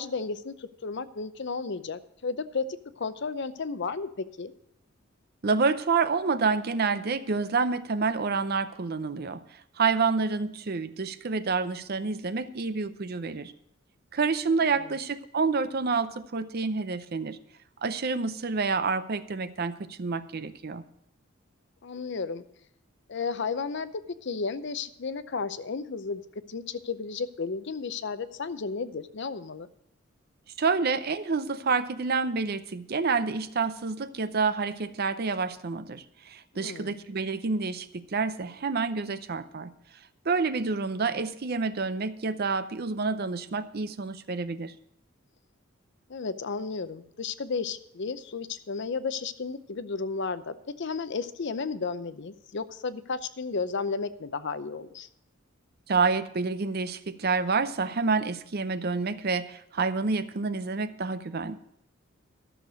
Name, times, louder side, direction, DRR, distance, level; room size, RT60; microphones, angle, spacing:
voice 1, 0.0-2.6 3.0-4.5 14.8-14.9 21.8-22.4 23.1-23.9 24.2-26.2 26.5-29.7 36.5-37.0 46.1-55.1, left 4 dB, 60° left, 13 dB, 0.6 m, -33 dB
voice 2, 5.4-9.4 9.8-13.5 14.1-17.4 17.8-20.8 30.6-39.7 40.2-44.7 55.9-61.6, right 4 dB, 50° right, 12 dB, 0.6 m, -28 dB
13.0 x 6.6 x 6.2 m, 0.72 s
head